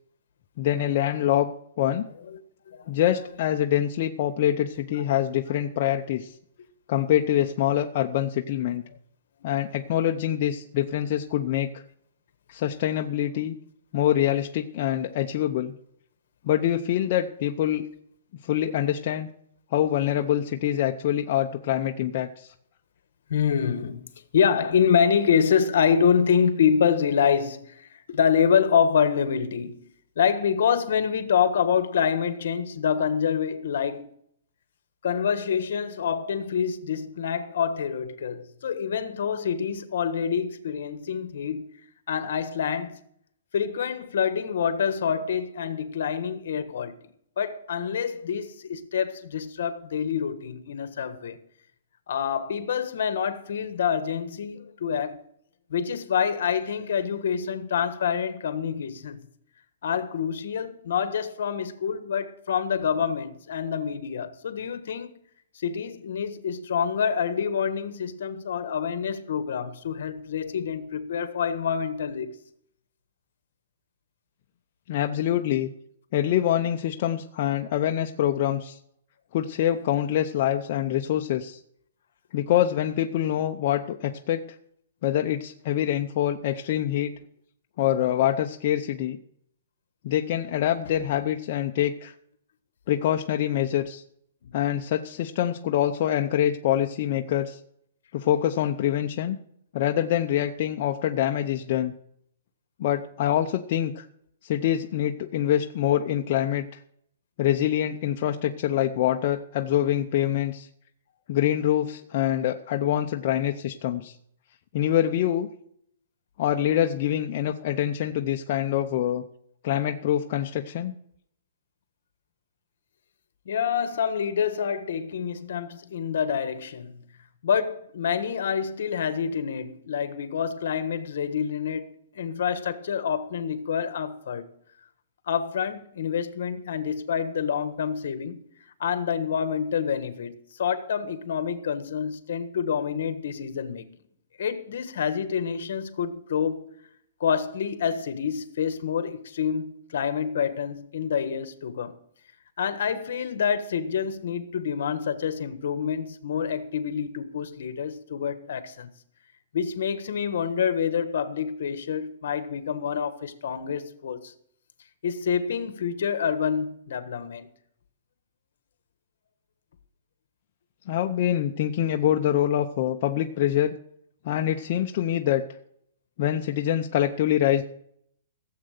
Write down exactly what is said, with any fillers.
than a landlocked one, just as a densely populated city has different priorities compared to a smaller urban settlement. And acknowledging these differences could make sustainability more realistic and achievable. But do you feel that people fully understand how vulnerable cities actually are to climate impacts? Hmm. Yeah, in many cases, I don't think people realize the level of vulnerability. Like because when we talk about climate change, the conserva- like conversations often feels disconnect or theoretical. So even though cities already experiencing heat and Iceland's frequent flooding, water shortage and declining air quality. But unless these steps disrupt daily routine in a subway, uh, peoples may not feel the urgency to act, which is why I think education, transparent communications are crucial, not just from school but from the governments and the media. So, do you think cities need stronger early warning systems or awareness programs to help residents prepare for environmental risks? Absolutely. Early warning systems and awareness programs could save countless lives and resources because when people know what to expect, whether it's heavy rainfall, extreme heat, or uh, water scarcity, they can adapt their habits and take precautionary measures. And such systems could also encourage policymakers to focus on prevention rather than reacting after damage is done. But I also think cities need to invest more in climate resilient infrastructure like water absorbing pavements, green roofs, and uh, advanced drainage systems. In your view, are leaders giving enough attention to this kind of uh, climate proof construction? Yeah, some leaders are taking steps in the direction, but many are still hesitant, like because climate resilient infrastructure often require upward, upfront investment, and despite the long-term saving and the environmental benefits, short-term economic concerns tend to dominate decision making. It these hesitations could prove costly as cities face more extreme climate patterns in the years to come. And I feel that citizens need to demand such as improvements more actively to push leaders toward actions, which makes me wonder whether public pressure might become one of the strongest forces is shaping future urban development. I have been thinking about the role of uh, public pressure, and it seems to me that when citizens collectively raise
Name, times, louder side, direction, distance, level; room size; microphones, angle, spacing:
voice 1, 0.6-2.1 2.9-6.4 6.9-8.8 9.4-11.8 12.5-13.6 13.9-15.7 16.4-17.8 18.4-19.3 19.7-22.5 74.9-75.7 76.1-78.8 79.3-81.6 82.3-84.6 85.0-87.1 87.8-89.2 90.0-92.1 92.9-94.0 94.5-97.6 98.1-99.4 99.7-101.9 102.8-104.1 104.4-106.8 107.4-110.7 111.3-114.1 114.7-115.5 116.4-119.2 119.6-120.9 170.9-173.7 174.2-175.4 176.2-177.6, left 11 dB, 35° left, 0.6 m, -25 dB
voice 2, 2.7-3.0 23.3-24.1 24.3-29.9 30.2-34.1 35.0-41.6 42.1-43.0 43.5-46.9 47.4-51.4 52.1-55.2 55.7-59.2 59.8-65.1 65.5-72.3 94.4-94.5 123.5-127.0 127.4-131.9 132.1-134.5 135.3-138.4 138.8-140.3 140.6-143.8 144.4-146.7 147.2-152.0 152.6-158.9 159.5-164.3 165.0-167.5, left 7 dB, 60° left, 1.4 m, -26 dB
16.0 x 7.7 x 6.6 m
hypercardioid pair, 175°, 0 cm